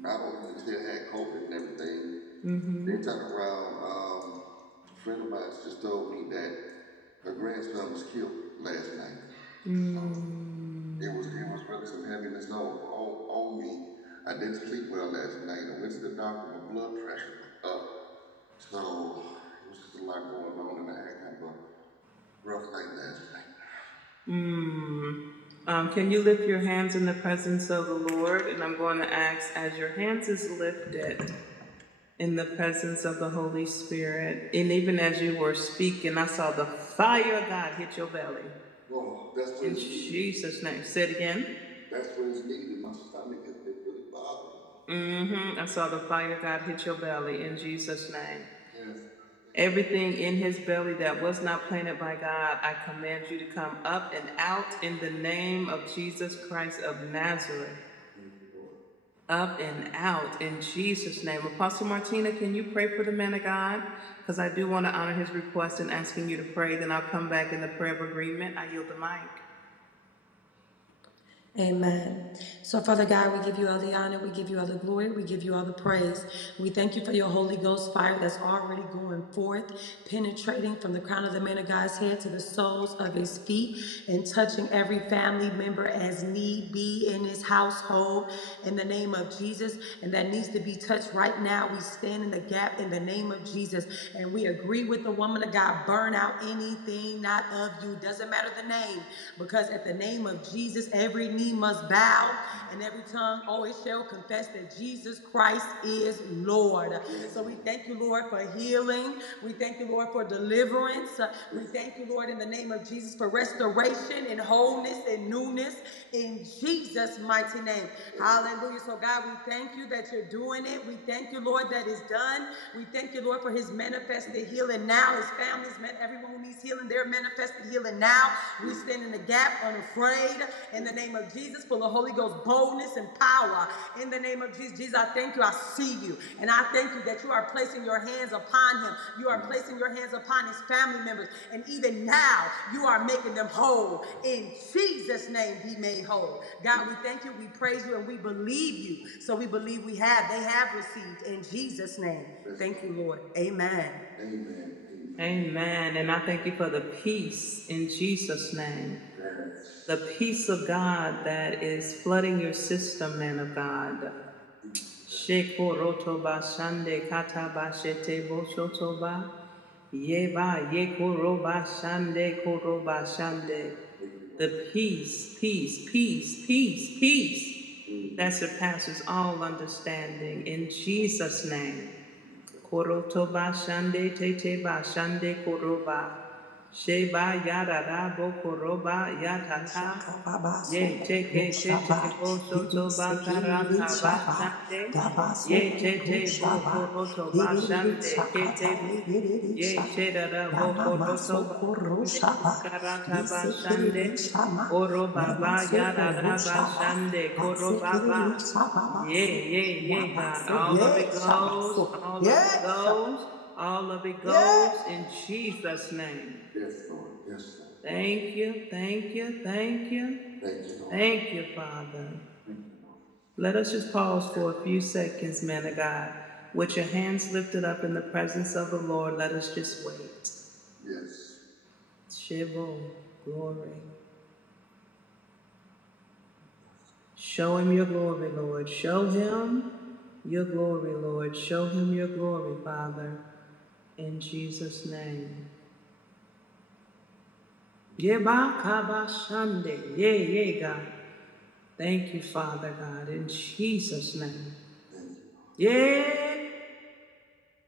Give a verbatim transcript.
I still had COVID and everything. Mm-hmm. Then turn around, um, a friend of mine just told me that her grandson was killed last night. Mm. So it was it was really some heaviness on, on, on me. I didn't sleep well last night. I went to the doctor, my blood pressure was up. So it was just a lot going on, and I had kind of a rough night last night. Mm. Um, can you lift your hands in the presence of the Lord? And I'm going to ask, as your hands is lifted in the presence of the Holy Spirit, and even as you were speaking, I saw the fire of God hit your belly. Oh, that's what in Jesus' name. Say it again. That's what it's needed. My stomach has been really bothering. Mm-hmm. I saw the fire of God hit your belly in Jesus' name. Yes. Everything in his belly that was not planted by God, I command you to come up and out in the name of Jesus Christ of Nazareth. Up and out in Jesus' name. Apostle Martina, can you pray for the man of God? Because I do want to honor his request in asking you to pray. Then I'll come back in the prayer of agreement. I yield the mic. Amen. So, Father God, we give you all the honor, we give you all the glory, we give you all the praise. We thank you for your Holy Ghost fire that's already going forth, penetrating from the crown of the man of God's head to the soles of his feet, and touching every family member as need be in his household in the name of Jesus. And that needs to be touched right now. We stand in the gap in the name of Jesus, and we agree with the woman of God. Burn out anything not of you. Doesn't matter the name, because at the name of Jesus, every need must bow, and every tongue, oh, it shall confess that Jesus Christ is Lord. So we thank you, Lord, for healing. We thank you, Lord, for deliverance. We thank you, Lord, in the name of Jesus, for restoration and wholeness and newness in Jesus' mighty name. Hallelujah. So God, we thank you that you're doing it. We thank you, Lord, that it's done. We thank you, Lord, for his manifested healing now. His family's met everyone who needs healing. They're manifested healing now. We stand in the gap unafraid in the name of Jesus. Jesus, full of Holy Ghost boldness and power. In the name of Jesus, Jesus, I thank you. I see you. And I thank you that you are placing your hands upon him. You are placing your hands upon his family members. And even now, you are making them whole. In Jesus' name, be made whole. God, we thank you, we praise you, and we believe you. So we believe we have. They have received. In Jesus' name. Thank you, Lord. Amen. Amen. Amen. And I thank you for the peace in Jesus' name. The peace of God that is flooding your system, man of God. Shekoroto bashande kata bashete boshotoba. Yeba yekoroba shande koroba shande. The peace, peace, peace, peace, peace that surpasses all understanding in Jesus' name. Koroto bashande tete bashande koroba. Sheba yada da bo koroba yatata ye teke teke bo soto ba karata bashande ye tete bo koroto bashande kete ye tete da bo koroto karata bashande koroba ba yada da bashande koroba ba ye ye ye all of it goes, all of it goes. All of it goes yes. In Jesus' name. Yes, Lord. Yes, Lord. Thank you, thank you, thank you. Thank you, Lord. Thank you, Father. Thank you, Lord. Let us just pause for a few seconds, man of God. With your hands lifted up in the presence of the Lord, let us just wait. Yes. Shivo, glory. Show him your glory, Lord. Show him your glory, Lord. Show him your glory, Father. In Jesus' name. Yeba kaba shande. Yeah, yeah, God. Thank you, Father God. In Jesus' name. Yeah.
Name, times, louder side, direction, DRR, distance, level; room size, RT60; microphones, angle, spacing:
voice 1, 0.0-2.2 2.9-4.5 5.0-6.6 7.2-10.2 11.0-17.9 18.6-21.6 22.4-24.1 25.6-25.8 31.2-31.3 38.9-40.3 41.9-44.7 48.7-49.6 58.1-58.8 102.5-102.8 107.1-107.7 109.5-109.6 111.5-111.7 114.6-114.7 118.1-118.3 125.5-125.6 128.6-128.9 130.7-130.9 139.3-139.5 142.7-142.8 145.9-146.0 146.7-146.8 152.4-152.8 154.2-155.4 159.1-159.9 164.6-165.3 174.0-174.4 177.9-178.2 180.9-181.1 182.2-182.7 190.8-191.0 194.9-195.0 216.5-217.8 220.4-221.0 222.5-223.1 224.3-224.4 230.8-231.4 236.6-236.7 247.9-248.1 254.9-255.5, right 1 dB, 55° right, 1 dB, 1.5 m, -38 dB
voice 2, 2.4-3.0 9.6-11.6 24.3-25.2 25.6-31.2 32.2-38.5 39.6-41.5 44.9-48.5 49.5-57.8 59.3-69.3 155.2-159.0 159.9-164.2 164.7-169.3 169.9-173.7 174.4-177.5 178.2-181.9 182.7-186.2 186.7-190.0 190.7-191.9 192.2-194.9 195.4-198.8 199.6-201.5 202.8-204.1 204.7-208.3 208.9-211.7 212.0-212.4 212.6-213.2 213.6-216.4 217.8-220.2 220.9-222.2 223.4-226.1 226.5-230.3 232.1-232.9 233.3-233.9 237.2-239.7 240.2-243.2 244.0-245.4 248.0-250.9 251.8-254.6 255.6-256.4, right 1 dB, 10° right, 3 dB, 0.8 m, -30 dB
voice 3, 71.5-152.3 152.6-153.9 189.5-190.9 191.3-194.5 194.9-199.9 200.5-204.7 205.2-207.0 207.4-209.4 209.9-211.9 212.2-213.0 214.2-214.7, left 4 dB, 70° left, 8 dB, 0.8 m, -28 dB
20.5 x 16.0 x 2.4 m, 2.1 s
head